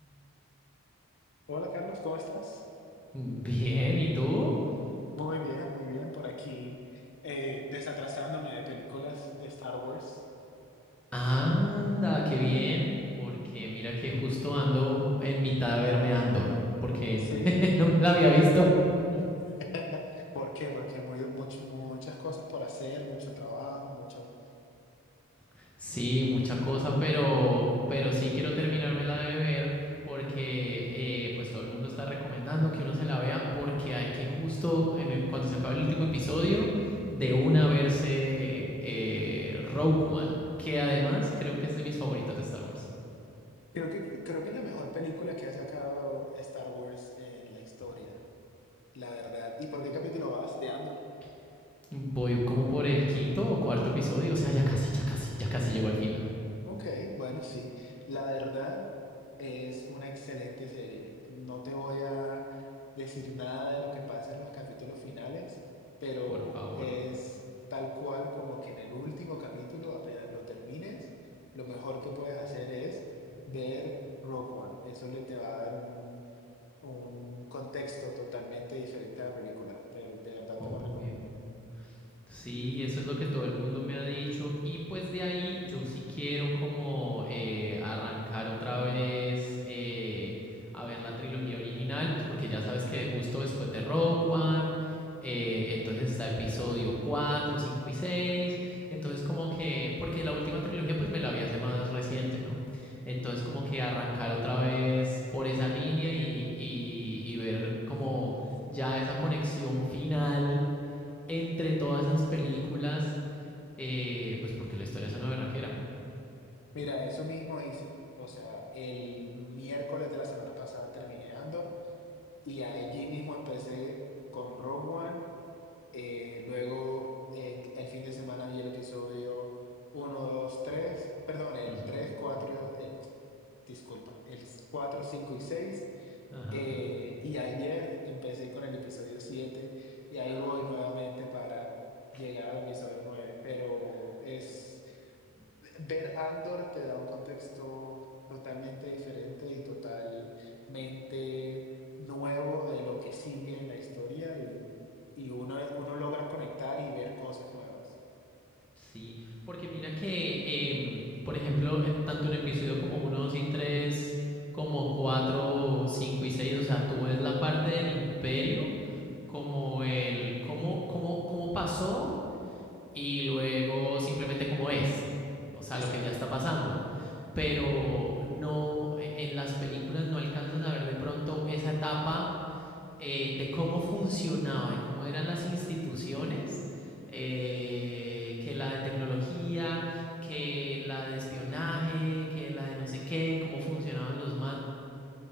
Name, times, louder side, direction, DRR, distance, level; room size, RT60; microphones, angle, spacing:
voice 1, 1.5-2.6 5.1-10.2 17.2-17.5 19.7-24.3 43.7-48.2 48.9-50.9 56.6-58.9 59.4-62.6 62.9-65.6 66.0-67.4 67.7-71.1 71.5-73.0 73.5-76.2 76.8-81.3 116.7-121.7 122.4-124.0 124.3-125.2 125.9-127.1 127.3-129.5 129.9-132.9 133.7-136.2 136.5-141.7 142.1-144.8 145.6-148.0 148.3-151.6 152.0-154.6 155.2-157.8 175.7-176.0, left 2 dB, 55° left, 2 dB, 0.4 m, -38 dB
voice 2, 3.1-4.6 11.1-16.5 16.8-17.3 17.6-18.7 19.1-19.2 25.5-42.8 51.9-56.2 66.3-66.8 80.6-81.1 81.8-81.9 82.3-90.3 90.7-108.3 108.7-110.6 111.3-113.1 113.8-115.8 131.7-132.0 136.3-136.7 158.8-164.1 164.5-168.7 169.3-172.1 172.9-175.0 175.5-182.3 182.5-182.7 183.0-186.6 187.1-194.6, equal, 5° left, -4 dB, 0.7 m, -30 dB
6.9 x 4.2 x 4.1 m, 2.8 s
head